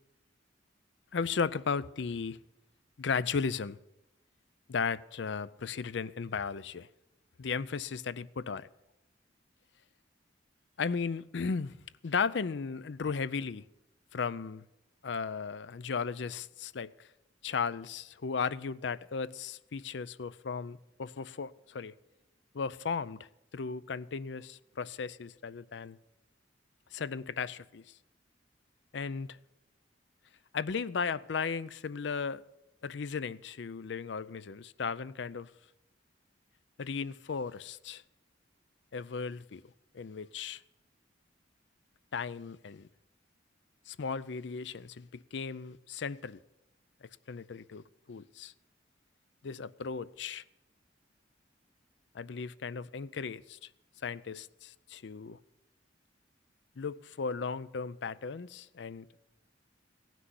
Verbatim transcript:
I wish to talk about the gradualism that uh, proceeded in, in biology, the emphasis that he put on it. I mean, Darwin drew heavily from uh, geologists like Charles, who argued that Earth's features were from, were, were, for- sorry, were formed through continuous processes rather than sudden catastrophes. And I believe by applying similar reasoning to living organisms, Darwin kind of reinforced a worldview in which time and small variations it became central explanatory to tools. This approach, I believe, kind of encouraged scientists to look for long-term patterns and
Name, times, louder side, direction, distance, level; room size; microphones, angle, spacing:
voice 1, 1.1-2.4 3.0-3.8 4.7-6.9 7.4-8.7 10.8-11.8 12.0-13.6 14.1-14.7 15.0-17.1 17.4-21.9 22.5-26.0 26.9-27.9 28.9-29.4 30.5-32.4 32.8-35.5 36.8-38.0 38.9-39.6 39.9-40.6 42.1-42.9 43.9-46.4 47.0-48.5 49.4-50.4 52.1-53.7 54.0-55.4 56.8-59.1, left 5 dB, 70° left, 0.5 m, -36 dB
16.5 x 6.1 x 9.6 m
head